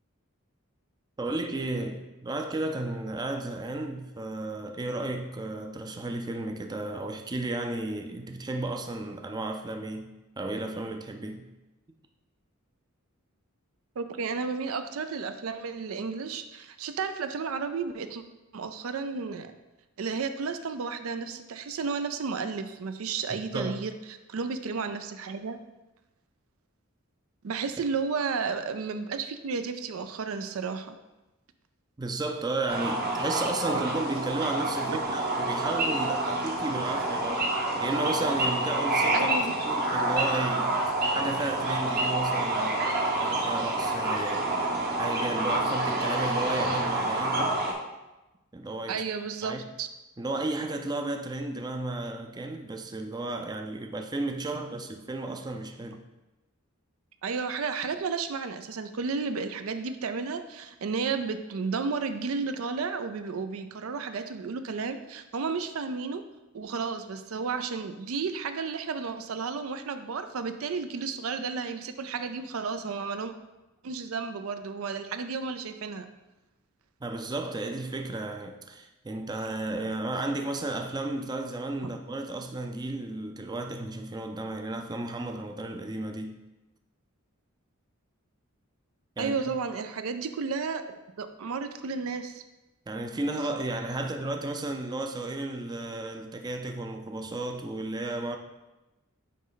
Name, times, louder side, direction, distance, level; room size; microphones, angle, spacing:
voice 1, 1.2-11.5 23.3-23.7 32.0-37.4 37.8-39.3 39.7-40.8 41.1-42.9 43.2-44.5 45.0-47.6 48.5-49.0 49.4-49.6 50.2-56.1 77.0-86.4 89.2-89.3 92.9-98.4, right 2 dB, 20° right, 0.4 m, -33 dB
voice 2, 14.0-18.2 18.5-19.5 20.0-25.6 27.4-31.0 34.9-35.0 39.1-39.5 48.9-49.9 57.2-66.2 66.5-73.3 73.8-76.1 89.2-92.4, right 5 dB, 80° right, 0.5 m, -32 dB
sound 1, 32.7-47.7, right 2 dB, 50° right, 1.0 m, -28 dB
9.1 x 3.2 x 3.9 m
head